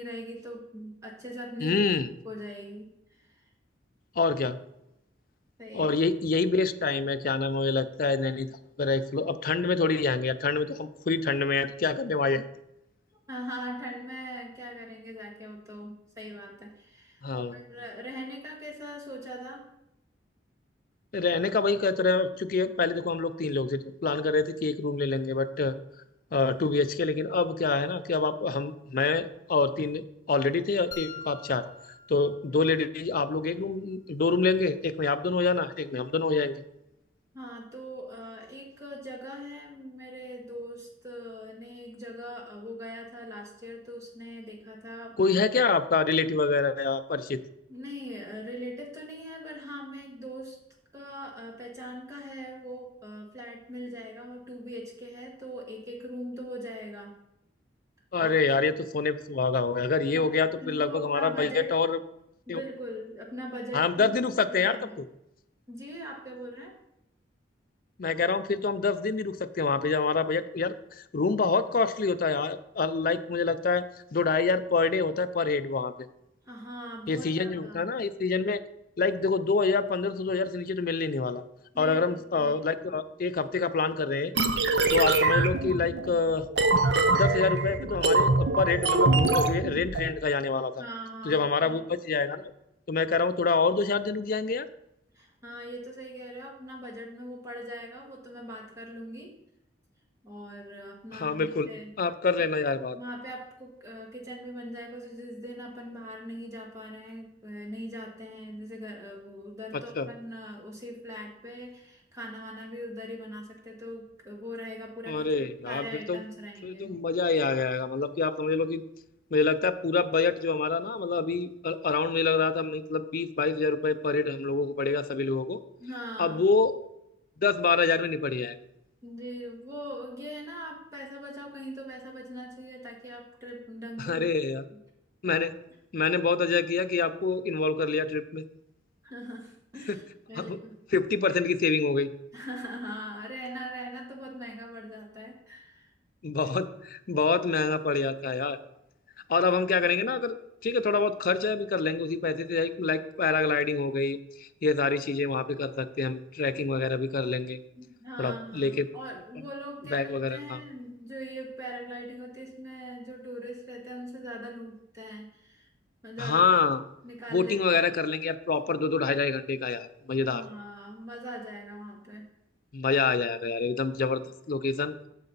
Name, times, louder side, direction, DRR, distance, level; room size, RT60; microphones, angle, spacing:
voice 1, 0.0-1.8 2.2-3.5 5.6-5.9 13.3-19.6 32.5-32.6 37.3-45.2 47.7-50.6 50.9-57.1 58.2-58.3 60.1-61.7 62.5-64.0 64.5-65.0 65.7-66.7 76.4-77.9 81.7-82.6 90.8-91.8 95.1-99.3 100.2-101.9 102.9-116.9 125.8-126.4 129.0-134.3 134.7-134.8 139.0-140.0 140.3-140.8 142.3-145.9 157.8-165.7 166.0-166.5 167.0-167.9 170.2-172.2, equal, 20° right, 0 dB, 1.7 m, -41 dB
voice 2, 1.6-2.1 4.2-4.6 5.7-8.5 8.8-12.4 17.2-17.5 21.1-25.8 26.3-30.0 30.3-31.7 32.1-36.6 45.2-47.4 58.1-62.0 62.5-62.6 63.7-65.1 68.0-70.8 71.1-73.8 74.1-76.1 77.1-78.6 79.0-81.4 81.8-84.3 84.9-86.5 87.0-90.7 91.2-92.5 92.9-94.7 101.1-101.7 102.0-103.0 110.0-110.1 115.1-116.2 116.6-118.8 119.3-125.6 126.2-126.7 127.4-128.5 134.0-134.6 135.2-135.5 135.9-138.4 139.9-140.0 140.3-140.6 140.9-142.1 146.2-148.6 149.3-150.4 150.6-157.6 158.2-158.9 159.9-160.6 166.2-166.8 167.3-170.4 172.7-174.2 174.5-174.9, left 4 dB, 50° left, 11 dB, 0.5 m, -26 dB
sound 1, 30.9-32.9, left 6 dB, 20° left, 0.7 m, -44 dB
sound 2, 84.4-90.1, right 3 dB, 65° right, 0.6 m, -24 dB
9.2 x 6.6 x 4.0 m, 0.83 s
head